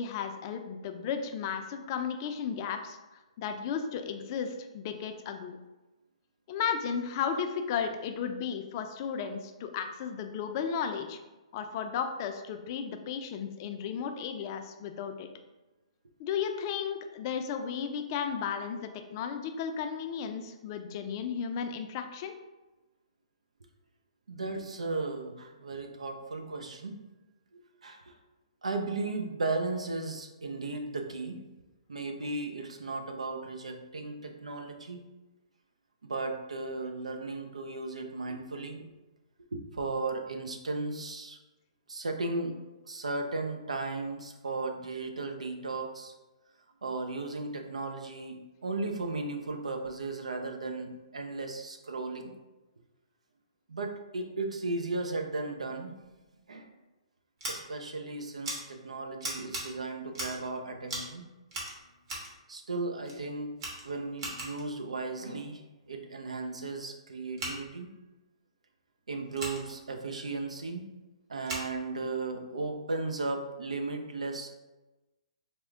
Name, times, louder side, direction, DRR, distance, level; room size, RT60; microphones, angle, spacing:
voice 1, 0.0-3.0 3.4-5.6 6.5-11.2 11.5-15.3 16.2-22.3, left 7 dB, 35° left, 6 dB, 0.4 m, -34 dB
voice 2, 24.3-27.0 27.5-28.1 28.6-31.4 31.9-35.0 36.0-38.9 39.5-41.4 41.9-42.5 42.8-46.1 46.8-52.3 53.7-55.9 56.5-56.7 57.5-61.2 62.5-63.6 63.8-65.6 65.9-67.9 69.1-70.9 71.3-74.6, right 3 dB, 90° right, 5 dB, 0.5 m, -35 dB
Scissors, 57.4-57.5 58.4-58.6 59.2-59.6 60.1-60.5 60.9-61.1 61.5-62.3 63.0-63.2 63.6-64.7 67.3-67.5 69.3-69.6 71.4-71.7, right 2 dB, 45° right, 1.2 m, -38 dB
4.3 x 2.1 x 3.5 m, 1.1 s
hypercardioid pair, 140°, 3 cm